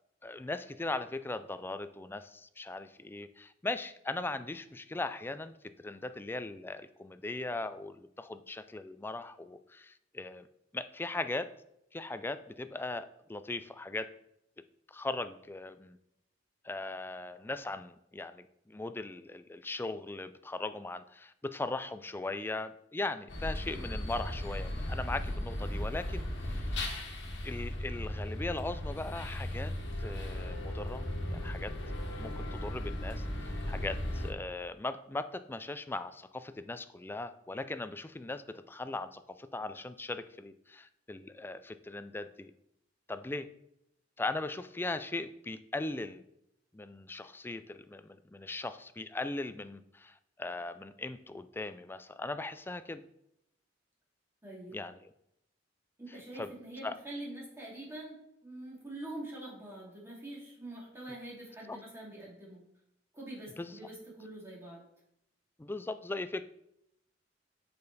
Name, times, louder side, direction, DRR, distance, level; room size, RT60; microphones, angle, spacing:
voice 1, 0.2-5.5 5.8-10.5 10.7-11.5 11.9-14.1 14.9-16.0 16.6-26.8 27.4-29.7 30.0-31.0 31.3-31.7 32.2-42.5 43.1-43.5 44.2-46.2 46.7-53.0 54.7-55.0 56.4-56.5 56.8-57.0 61.7-61.8 63.6-63.8 65.6-66.4, left 2 dB, 10° left, 11 dB, 0.3 m, -39 dB
sound 1, 23.3-34.3, left 1 dB, 70° left, 1.4 m, -36 dB
voice 2, 54.4-54.8 56.0-58.2 58.4-62.6 63.1-64.8, right 1 dB, 15° right, -5 dB, 2.5 m, -45 dB
6.7 x 5.1 x 4.0 m, 0.78 s
head